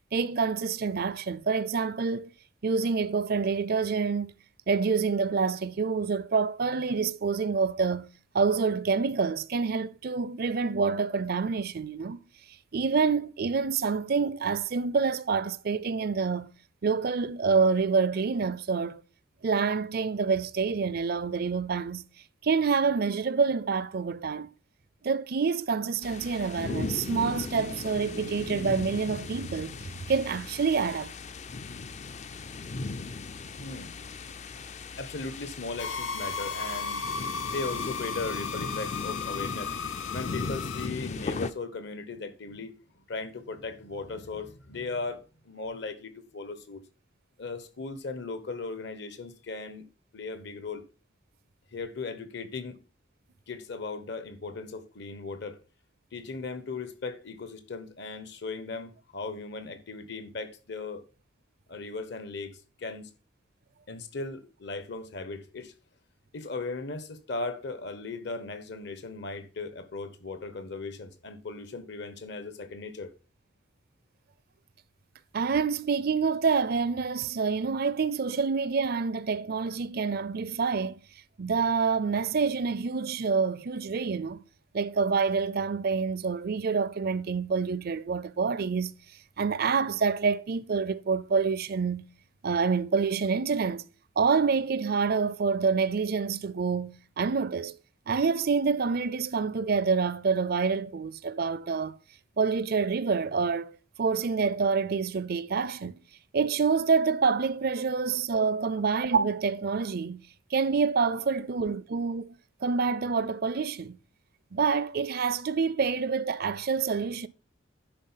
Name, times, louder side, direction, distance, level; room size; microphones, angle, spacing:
voice 1, 0.1-2.3 2.6-4.3 4.7-8.1 8.3-12.2 12.7-16.5 16.8-19.0 19.4-22.0 22.4-24.5 25.0-29.8 30.1-31.1 75.3-81.0 81.4-84.4 84.7-88.9 89.4-92.0 92.4-93.8 94.2-97.8 98.1-102.0 102.4-106.0 106.3-110.2 110.5-112.4 112.6-114.0 114.5-117.3, right 5 dB, 50° right, 0.5 m, -27 dB
sound 1, 26.0-41.5, left 3 dB, 35° left, 0.5 m, -38 dB
voice 2, 33.6-34.0 35.0-37.0 37.4-39.7 40.1-42.7 43.1-46.8 47.4-49.9 50.1-50.8 51.7-52.8 53.5-55.6 56.1-61.0 61.7-63.1 63.9-65.7 66.3-73.1, left 3 dB, 60° left, 1.1 m, -37 dB
sound 2, 35.8-40.9, left 5 dB, 80° left, 0.9 m, -34 dB
10.5 x 4.3 x 5.7 m
head